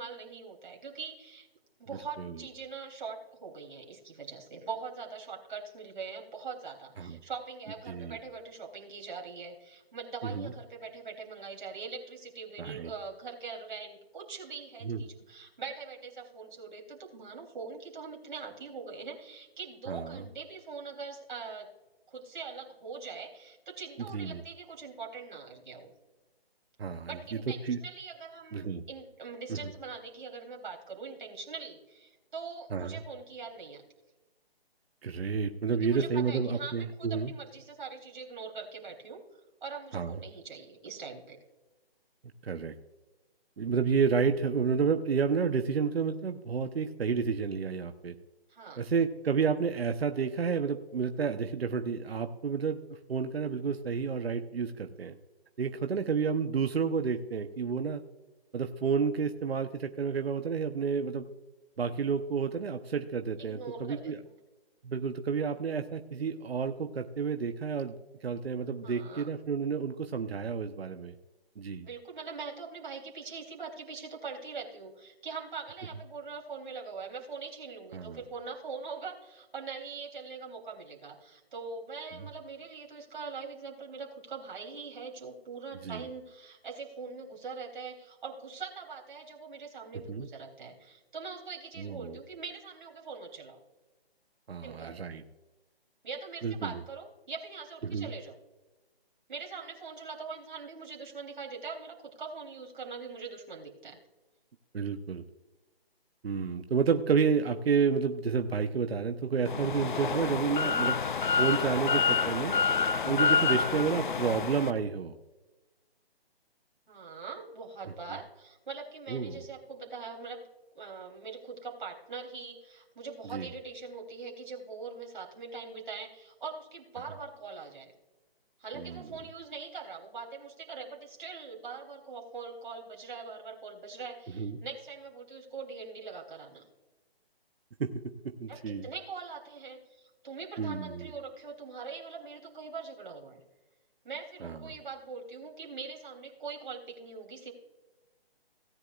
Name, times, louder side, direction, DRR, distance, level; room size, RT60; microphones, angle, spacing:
voice 1, 0.0-1.5 1.8-21.7 22.1-25.9 27.1-33.8 35.8-39.2 39.6-41.4 48.5-48.8 63.4-64.1 68.8-69.3 71.8-93.6 94.6-95.0 96.0-98.4 99.3-104.0 113.4-113.5 116.9-120.4 120.7-127.9 128.6-136.6 138.5-143.4 144.0-147.5, right 5 dB, 55° right, -1 dB, 3.5 m, -42 dB
voice 2, 7.9-8.2 10.2-10.5 12.6-12.9 14.8-15.0 19.9-20.2 24.1-24.4 26.8-27.2 27.6-27.8 28.5-28.8 29.5-29.6 32.7-33.0 35.0-37.3 39.9-40.2 42.4-42.7 43.6-48.1 48.8-55.1 55.6-58.0 58.5-61.3 61.8-64.2 64.8-71.1 71.6-71.9 77.9-78.2 85.8-86.0 90.1-90.3 91.8-92.2 94.5-95.2 96.4-96.8 97.8-98.1 104.7-105.2 106.2-111.0 111.4-112.5 113.1-115.2 119.1-119.4 123.3-123.5 128.7-129.0 134.3-134.6 137.8-137.9 138.4-138.9 140.6-141.1 144.4-144.7, right 6 dB, 75° right, 7 dB, 1.0 m, -30 dB
sound 1, 109.5-114.7, left 6 dB, 50° left, 0.7 m, -28 dB
17.5 x 9.9 x 2.5 m, 1.1 s
hypercardioid pair, 165°, 31 cm